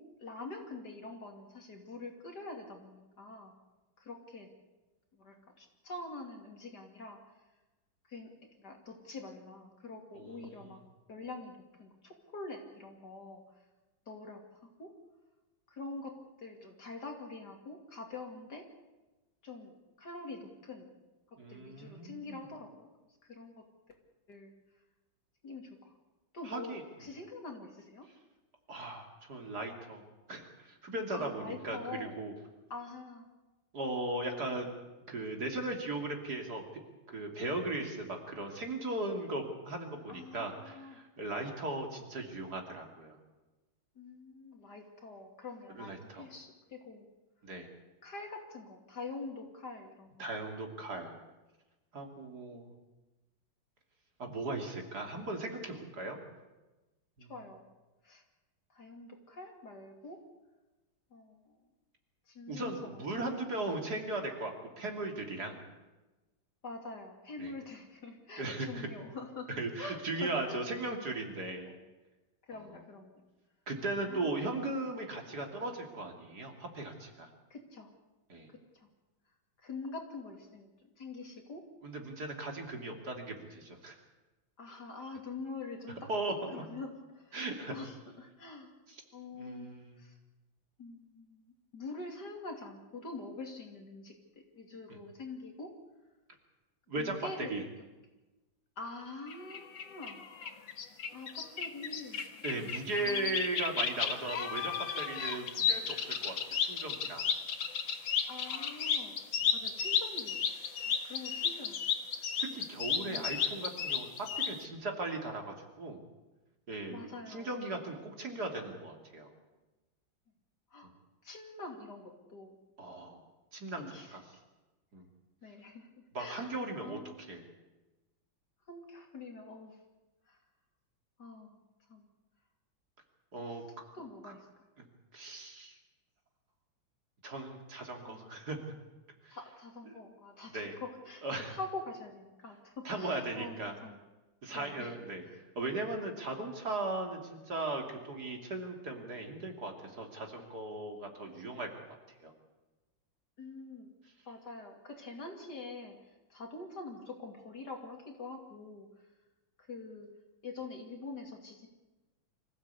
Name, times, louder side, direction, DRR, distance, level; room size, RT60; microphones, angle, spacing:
voice 1, 0.0-3.5 4.0-4.5 5.1-7.2 8.1-8.3 8.6-10.8 11.1-13.4 14.1-14.9 15.7-18.7 19.4-20.9 21.3-22.9 23.2-23.6 24.3-24.5 25.4-25.9 26.3-28.1 31.1-32.1 32.7-33.3 40.1-41.0 43.9-47.1 48.0-50.2 57.3-57.6 58.0-58.2 58.7-60.2 61.1-61.6 62.3-63.5 66.6-69.5 69.8-70.6 71.7-71.8 72.5-73.2 74.1-74.7 77.5-77.9 78.5-78.9 79.6-81.6 82.7-83.0 84.6-87.4 87.7-88.7 89.1-89.7 90.0-90.2 90.8-94.1 94.5-95.7 97.0-97.6 98.8-100.2 101.1-102.2 102.9-103.3 108.3-109.1 109.5-111.9 112.3-112.4 112.9-113.5 116.9-117.6 120.7-120.9 121.2-122.6 123.8-124.2 125.4-125.9 126.2-126.5 126.8-127.2 128.7-129.8 130.3-130.4 131.2-131.6 131.9-132.0 133.9-134.5 138.0-138.3 139.3-141.2 141.5-144.0 144.5-144.9 145.3-145.4 153.4-153.9 154.2-155.9 156.3-158.9 159.6-160.1 160.4-161.7, left 3 dB, 55° left, 3 dB, 3.3 m, -45 dB
voice 2, 10.1-10.7 21.4-22.4 26.4-26.8 28.7-30.0 30.3-32.3 33.7-34.7 35.1-36.8 37.1-43.2 45.8-46.3 47.4-47.7 50.2-51.1 51.9-52.7 54.2-56.2 57.2-57.3 62.5-65.6 67.4-67.5 68.4-68.9 69.5-71.7 73.7-77.3 78.3-78.5 81.8-84.0 86.1-86.6 87.3-87.7 88.9-89.0 89.3-90.0 94.9-95.0 96.9-97.6 102.4-107.3 112.4-116.0 116.7-119.3 122.8-123.2 123.5-124.2 124.9-125.1 126.1-127.5 133.3-133.8 134.2-134.3 134.8-134.9 135.1-135.8 137.2-138.6 139.2-139.4 140.5-140.7 141.2-141.6 142.8-143.7 144.4-145.2 145.5-151.7 152.2-152.3, right 2 dB, 55° right, 3 dB, 3.3 m, -38 dB
sound 1, 99.3-114.7, left 7 dB, 75° left, 2.2 m, -33 dB
25.0 x 15.5 x 8.3 m, 1.1 s
omnidirectional pair, 2.1 m